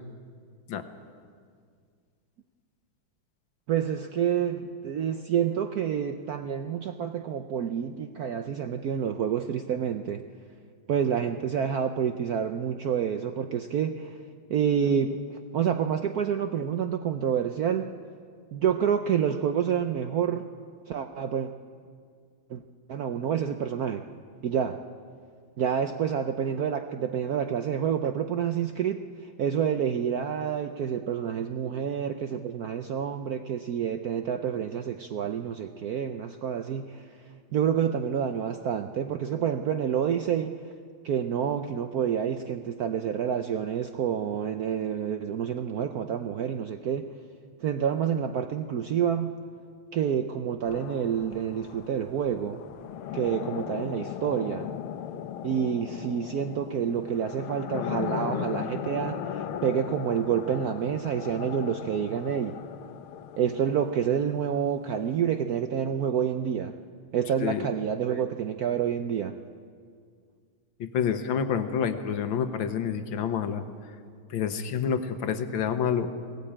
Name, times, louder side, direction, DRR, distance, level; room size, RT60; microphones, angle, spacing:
voice 1, 3.7-10.2 10.9-14.2 14.5-17.9 18.5-20.4 20.9-21.5 22.5-22.6 22.9-24.0 24.4-24.8 25.6-29.0 29.4-37.1 37.5-40.6 41.0-47.1 47.6-49.3 49.9-52.6 53.1-54.7 55.4-62.6 63.4-66.7 67.1-69.4, right 8 dB, 70° right, 8 dB, 0.9 m, -28 dB
sound 1, 50.6-64.5, left 10 dB, 90° left, 1.7 m, -37 dB
voice 2, 70.8-73.7 74.3-76.1, left 7 dB, 70° left, 9 dB, 1.7 m, -28 dB
18.5 x 17.0 x 8.7 m, 2.1 s
omnidirectional pair, 2.3 m